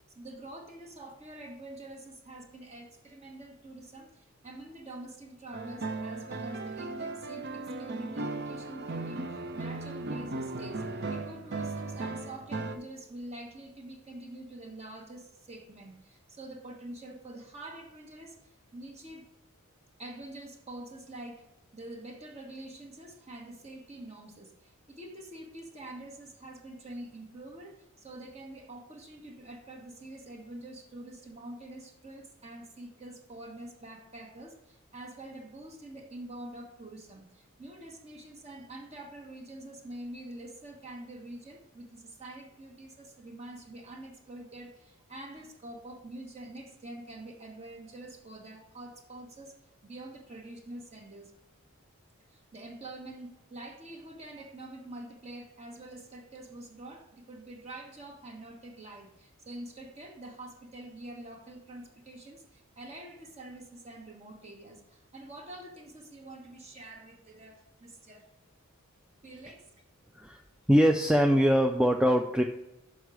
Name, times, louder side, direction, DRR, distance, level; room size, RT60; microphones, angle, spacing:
voice 1, 0.1-19.3 20.0-21.5 21.7-49.6 49.8-51.3 52.3-68.3 69.2-69.7, right 1 dB, 30° right, 2 dB, 1.3 m, -46 dB
sound 1, 5.5-12.8, right 3 dB, 50° right, 0.7 m, -37 dB
voice 2, 70.7-72.4, equal, 5° right, 4 dB, 0.3 m, -22 dB
6.4 x 5.9 x 4.8 m, 0.91 s
head